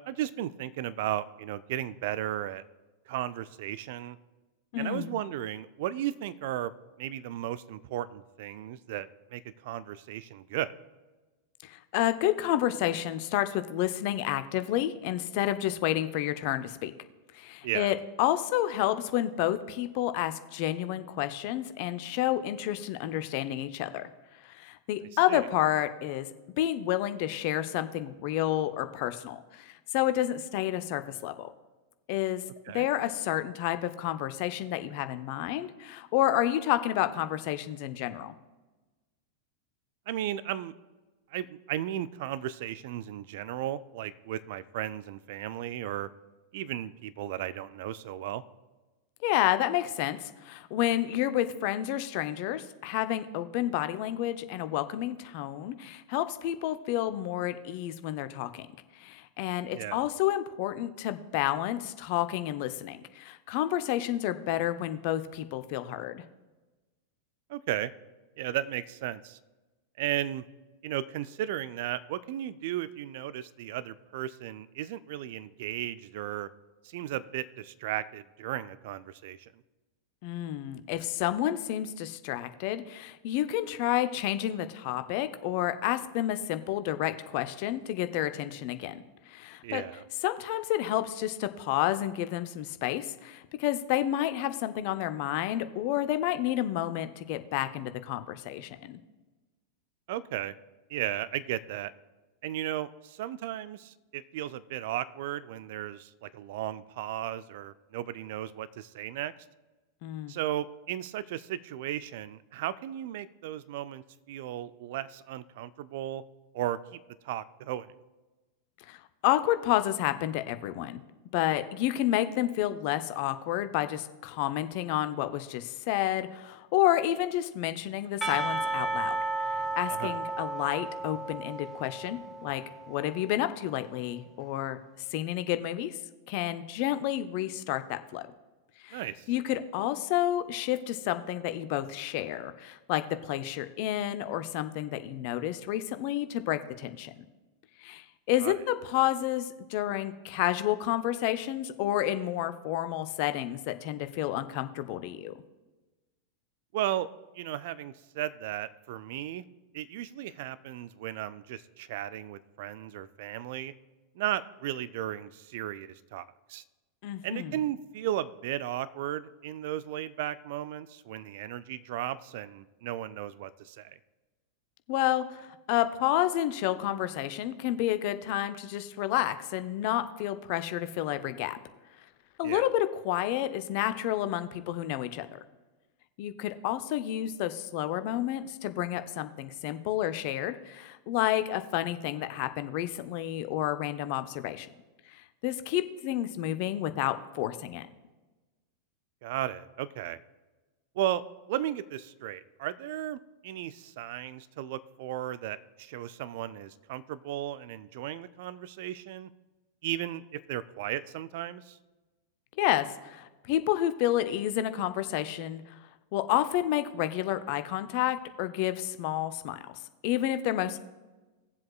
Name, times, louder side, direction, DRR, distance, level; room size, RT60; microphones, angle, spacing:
voice 1, 0.0-2.6 3.1-4.2 4.8-6.7 7.0-10.7 17.6-17.9 25.3-25.5 32.7-32.9 40.1-40.7 41.3-46.1 46.5-48.4 59.7-60.1 67.5-67.9 68.4-69.4 70.0-70.4 70.8-76.5 76.8-79.5 89.6-90.0 100.1-100.5 100.9-101.9 102.4-109.3 110.3-116.2 116.5-117.0 117.2-117.9 129.9-130.2 138.9-139.3 148.4-148.5 156.7-157.1 157.3-159.4 159.7-163.7 164.2-166.6 167.2-174.0 182.4-182.6 199.2-200.2 201.0-201.2 201.5-209.3 209.8-210.2 210.5-211.8, right 12 dB, 50° right, 15 dB, 0.4 m, -35 dB
voice 2, 4.7-5.1 11.6-16.9 17.3-24.0 24.4-26.3 26.6-31.5 32.1-32.4 32.7-38.3 49.2-58.7 59.0-66.2 80.2-89.8 90.2-99.0 110.0-110.3 118.9-121.0 121.3-129.2 129.5-134.8 135.1-136.0 136.3-138.3 138.8-139.0 139.3-147.1 147.8-155.3 167.0-167.6 174.9-181.6 182.4-185.3 186.2-194.7 195.1-197.9 212.6-215.6 216.1-220.8, left 13 dB, 45° left, 11 dB, 0.6 m, -30 dB
Percussion / Church bell, 128.2-133.3, right 3 dB, 5° right, 0.8 m, -33 dB
18.5 x 7.5 x 2.3 m, 1.2 s
figure-of-eight pair, 90°, 0 cm